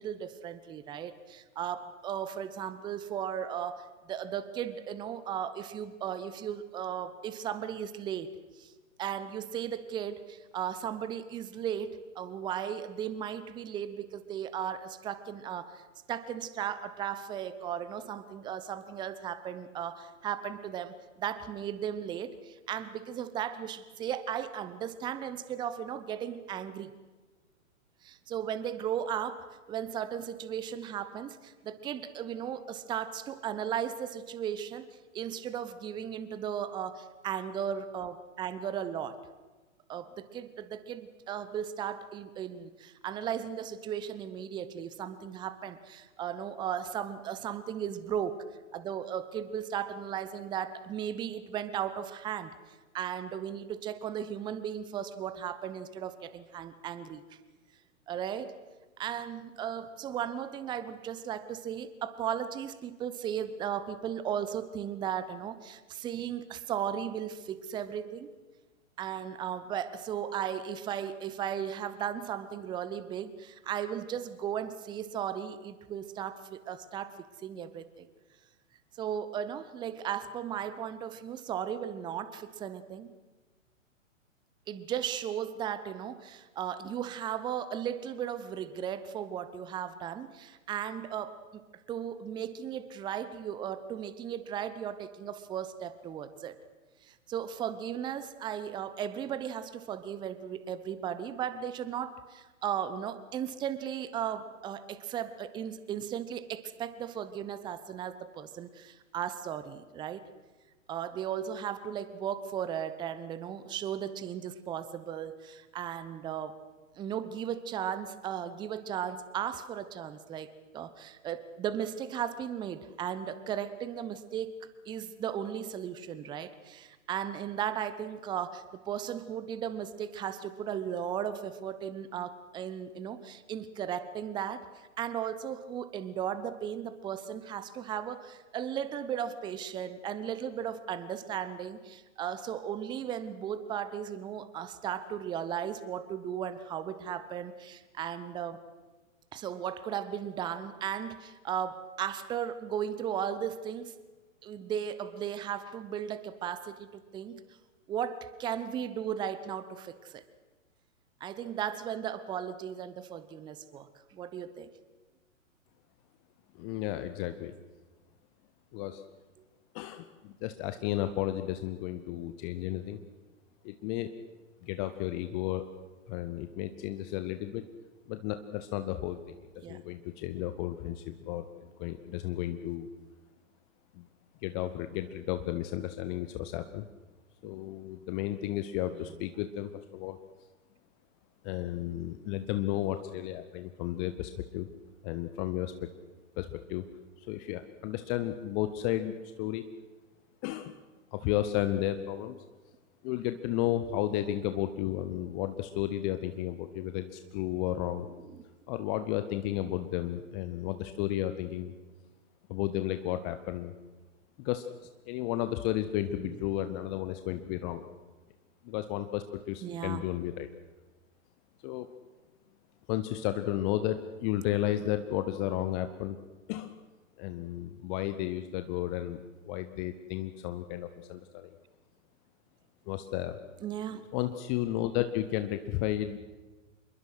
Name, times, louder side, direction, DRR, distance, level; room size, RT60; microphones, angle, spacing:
voice 1, 0.0-8.3 8.5-8.7 9.0-15.8 16.1-26.9 28.0-34.9 35.1-39.2 39.9-48.4 48.7-52.5 52.9-57.4 58.1-58.5 59.0-68.3 69.0-78.1 78.9-83.1 84.7-96.6 97.0-110.2 110.9-116.5 117.0-124.5 124.9-148.6 149.3-153.9 154.4-157.4 157.9-160.2 161.2-164.7 179.6-179.8 189.0-189.1 208.2-208.4 216.2-216.3 219.6-220.0 233.6-234.1, right 9 dB, 10° right, 14 dB, 0.9 m, -36 dB
voice 2, 166.5-167.5 168.7-169.0 169.7-173.0 173.6-174.1 174.6-175.7 176.1-177.7 178.1-182.9 183.9-184.1 184.4-186.9 187.4-190.2 191.4-194.7 195.0-195.9 196.4-196.8 197.2-199.6 200.4-200.8 201.1-202.4 203.0-208.1 208.7-211.7 212.5-213.7 214.4-214.7 215.1-217.8 218.6-220.5 221.6-221.9 222.9-226.2 226.5-226.8 227.2-231.5 232.9-233.4 234.1-236.2, left 13 dB, 15° left, 10 dB, 0.6 m, -33 dB
27.0 x 22.0 x 6.3 m, 1.3 s
figure-of-eight pair, 115°, 39 cm